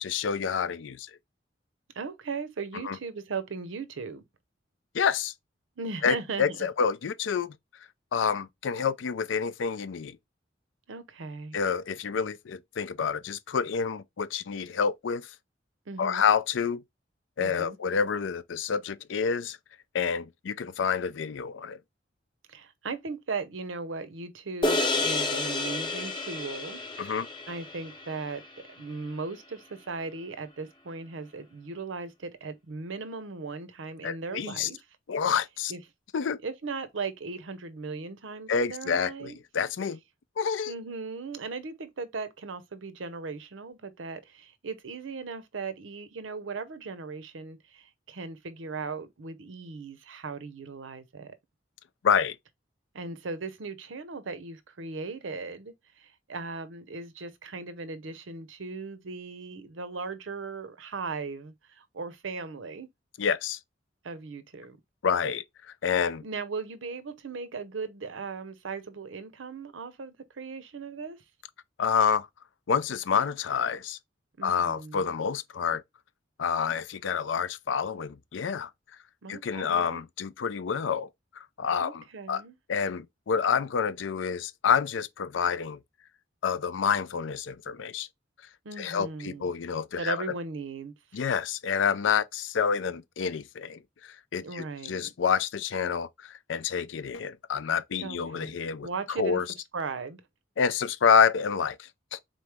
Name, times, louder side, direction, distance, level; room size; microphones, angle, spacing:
voice 1, 0.0-1.1 2.8-3.0 4.9-5.3 6.0-7.6 8.1-10.2 11.5-15.3 16.0-16.8 17.4-19.6 19.9-21.8 27.0-27.3 34.0-34.7 35.1-35.7 36.1-36.4 38.5-40.0 40.4-40.7 52.0-52.4 63.2-63.6 65.0-65.4 65.8-66.2 71.8-72.3 72.7-74.0 74.4-75.8 76.4-78.7 79.3-81.1 81.4-82.4 82.7-85.8 86.4-88.1 88.8-90.2 91.1-98.9 99.2-99.4 100.6-102.2, left 6 dB, 80° left, 0.4 m, -28 dB
voice 2, 1.9-4.2 5.8-6.6 10.9-11.6 15.9-16.3 17.4-17.8 22.5-26.8 27.1-28.4 28.7-34.8 35.7-35.8 36.4-39.4 40.7-51.3 52.9-62.9 64.0-64.8 66.2-71.2 74.4-75.1 79.2-80.0 81.8-82.6 88.6-89.5 90.0-90.9 94.4-95.1 98.0-98.6 98.8-99.4 99.7-100.2, right 4 dB, 85° right, 0.7 m, -38 dB
sound 1, 24.6-29.2, left 2 dB, 25° left, 0.7 m, -31 dB
3.9 x 3.1 x 3.4 m
head